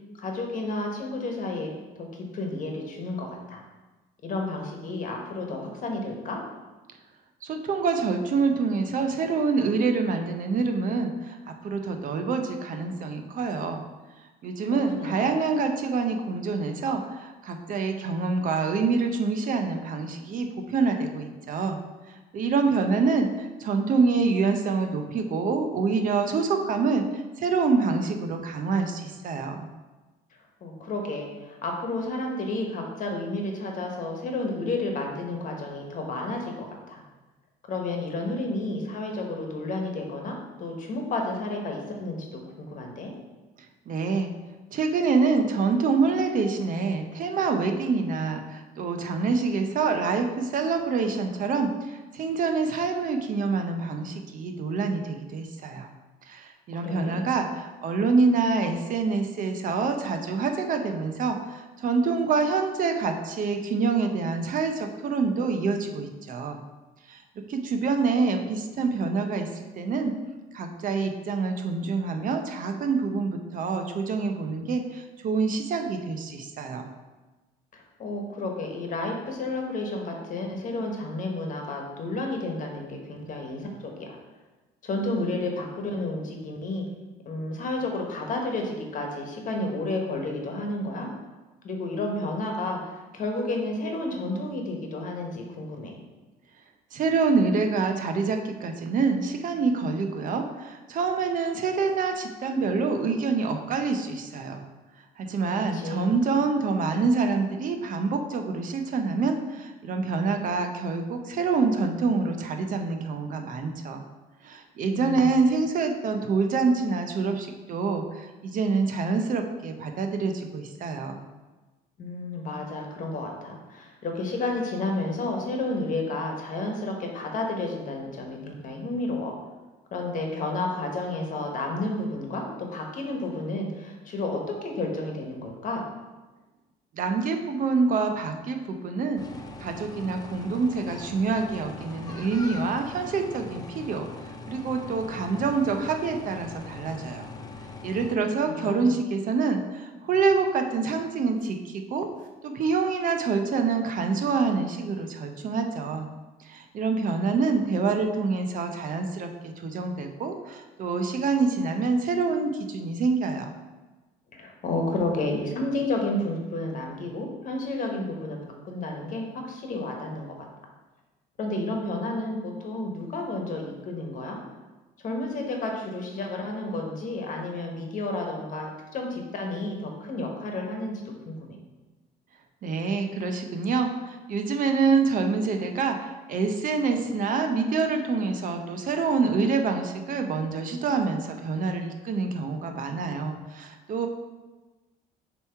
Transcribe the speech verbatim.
가족이나 친구들 사이에 더 깊은 이해를 주는 것 같아. 이런 방식이 앞으로 더 확산이 될까? 소통과 절충을 통해서 새로운 의뢰를 만드는 흐름은 앞으로 더 넓어질 가능성이 커요. 요즘은 그렇겠네. 다양한 가치관이 공존해서 각자의 경험과 의미를 중시하는 방식이 보편화되고 있죠. 이런 변화는 전통의 유연성을 높이고 오히려 소속감을 새로운 방식으로 강화할 수 있어요. 어, 그러게. 앞으로 사람들이 각자 의미를 찾아서 새로운 의뢰를 만드는 과정이 더 많아질 것 같아. 그러면 이런 흐름이 사회적으로 논란이 되거나 또 주목받은 사례가 있었는지도 궁금한데? 네. 최근에는 전통 혼례 대신에 테마 웨딩이나 또 장례식에서 라이프 셀러브레이션처럼 생전의 삶을 기념하는 방식이 논란이 되기도 했어요. 이런 그래. 변화가 언론이나 에스엔에스에서 자주 화제가 되면서 전통과 현재 가치의 균형에 대한 사회적 토론도 이어지고 있죠. 이렇게 주변에 비슷한 변화가 있을 때는 각자의 입장을 존중하며 작은 부분부터 조정해 보는 게 좋은 시작이 될 수 있어요. 어, 그러게. 이 라이프 셀러브레이션 같은 새로운 장르 문화가 논란이 된다는 게 굉장히 인상적이야. 전통 의례를 바꾸려는 움직임이 음, 사회적으로 받아들여지기까지 시간이 오래 걸리기도 하는 거야? 그리고 이런 변화가 결국에는 새로운 전통이 되기도 하는지 궁금해. 새로운 의뢰가 자리 잡기까지는 시간이 걸리고요. 처음에는 세대나 집단별로 의견이 엇갈릴 수 있어요. 하지만 그치. 점점 더 많은 사람들이 반복적으로 실천하면 이런 변화가 결국 새로운 전통으로 자리 잡는 경우가 많죠. 예전엔 음. 생소했던 돌잔치나 졸업식도 이제는 자연스럽게 받아들여지고 있어요. 음, 맞아. 그런 것 같아. 이렇게 시간이 지나면서 새로운 의뢰가 자연스럽게 받아들여진다는 점이 굉장히 흥미로워. 그런데 변화 과정에서 남는 부분과 또 바뀌는 부분은 주로 어떻게 결정이 되는 걸까? 남길 부분과 바뀔 부분은 가족이나 공동체가 중요하게 여기는 의미와 현실적인 필요, 그리고 또 감정적 합의에 따라서 달라져요. 예를 들어서 음, 결혼식에서는 홀레복 같은 상징은 지키고 또 비용이나 절차는 간소화하는 식으로 절충하죠. 이런 변화는 대화를 통해서 자연스럽게 조정되고 또 시간이 지나면 새로운 기준이 생겨요. 어, 그러게. 이 상징적인 부분은 남기고 현실적인 부분을 바꾼다는 게 확실히 와닿는 것 같아. 그런데 이런 변화는 보통 누가 먼저 이끄는 거야? 젊은 세대가 주로 시작을 하는 건지 아니면 미디어라던가 특정 집단이 더 큰 역할을 하는지도 궁금해. 네, 그러시군요. 요즘에는 젊은 세대가 에스엔에스나 미디어를 통해서 또 새로운 의뢰 방식을 먼저 시도하면서 변화를 이끄는 경우가 많아요. 또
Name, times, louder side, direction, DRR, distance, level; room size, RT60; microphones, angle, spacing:
voice 1, 0.1-1.7 2.1-3.6 4.2-6.4 14.9-15.3 30.6-37.0 37.7-43.1 56.7-57.3 77.7-84.2 84.8-86.8 87.2-91.1 91.6-96.0 105.2-106.2 114.8-115.3 122.0-129.3 129.9-135.8 148.5-148.9 164.3-170.4 171.4-174.4 175.0-181.6, left 2 dB, 50° left, 2 dB, 1.2 m, -31 dB
voice 2, 7.4-13.8 14.4-21.8 22.1-29.7 43.6-44.3 44.7-55.9 56.2-66.6 67.1-67.2 67.5-70.1 70.5-76.9 96.9-104.6 105.2-114.0 114.4-121.3 136.9-139.2 139.6-147.3 147.8-152.1 152.4-156.1 156.4-163.5 182.6-194.1, right 4 dB, 50° right, 5 dB, 0.7 m, -26 dB
sound 1, 139.2-148.2, left 3 dB, 20° left, 0.5 m, -41 dB
6.8 x 3.0 x 4.6 m, 1.2 s
cardioid pair, 110°, 17 cm